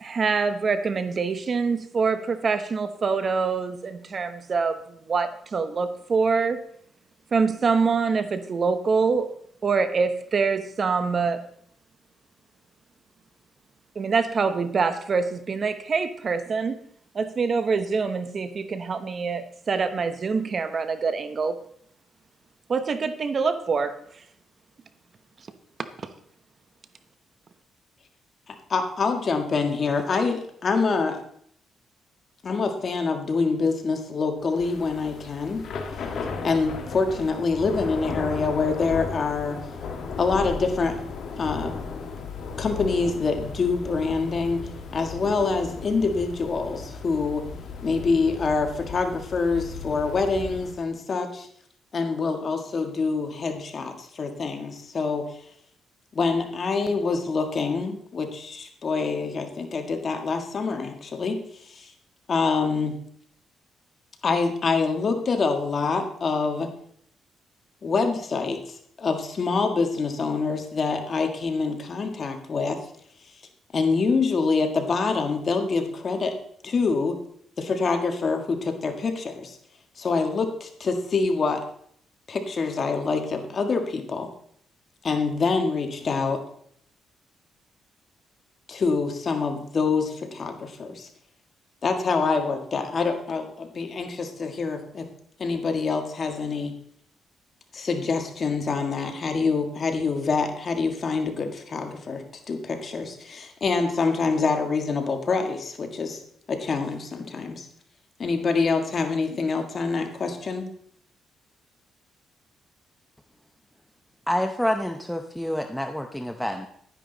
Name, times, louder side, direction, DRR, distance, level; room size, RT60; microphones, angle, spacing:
voice 1, 0.0-6.6 7.3-9.3 9.6-11.5 14.0-16.8 17.1-21.6 22.7-24.0, right 5 dB, 45° right, 11 dB, 0.9 m, -25 dB
voice 2, 28.5-31.2 32.4-35.6 36.4-39.6 40.2-41.0 41.4-41.8 42.6-47.5 47.8-51.5 51.9-55.3 56.1-61.9 62.3-63.0 64.2-66.7 67.8-72.8 73.7-76.4 76.6-77.2 77.6-79.6 80.0-81.6 82.3-84.3 85.0-86.4 88.7-91.1 91.8-95.1 95.4-96.7 97.7-106.2 106.5-107.7 108.2-110.7, left 4 dB, 45° left, 5 dB, 1.7 m, -26 dB
Thunder / Rain, 34.5-50.8, left 4 dB, 65° left, 1.7 m, -35 dB
voice 3, 114.3-116.7, left 1 dB, ahead, 5 dB, 0.7 m, -27 dB
11.0 x 10.0 x 4.0 m, 0.64 s
cardioid pair, 100°, 0 cm